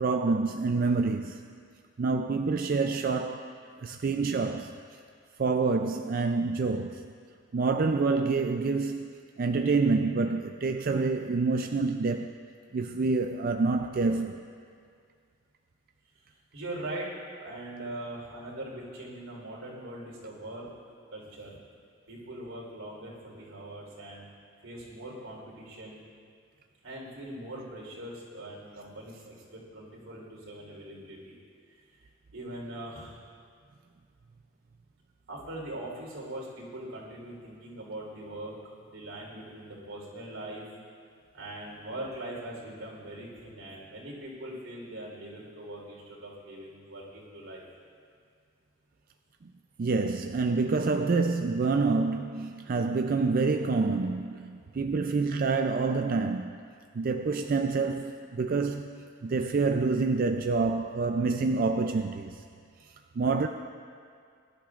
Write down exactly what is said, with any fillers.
problems, and memories. Now people share short screenshots, forwards, and jokes. Modern world gi- gives entertainment but takes away emotional depth if we are not careful. You're right, and uh, another big change in the modern world is the work culture. People work longer for the hours and face more competition and feel more pressures, and companies expect twenty-four into seven availability. Even uh, after the office hours, people continue thinking about the work. The line between the personal life and work life has become very thin, and many people feel they are living to work instead of living working to life. Yes, and because of this, burnout has become very common. People feel tired all the time. They push themselves because they fear losing their job or missing opportunities. Modern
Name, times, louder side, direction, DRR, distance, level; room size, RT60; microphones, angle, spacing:
voice 1, 0.0-1.4 2.0-4.8 5.4-7.1 7.5-12.4 12.7-14.4 49.8-56.7 56.9-62.4 63.2-63.5, right 4 dB, 45° right, 5 dB, 0.4 m, -27 dB
voice 2, 16.5-17.1 17.4-20.7 21.1-21.6 22.1-24.3 24.6-26.0 26.8-31.4 32.3-33.2 35.3-38.6 38.8-40.6 41.3-47.6, right 1 dB, 85° right, -3 dB, 3.8 m, -41 dB
22.0 x 12.0 x 2.5 m, 2.2 s
head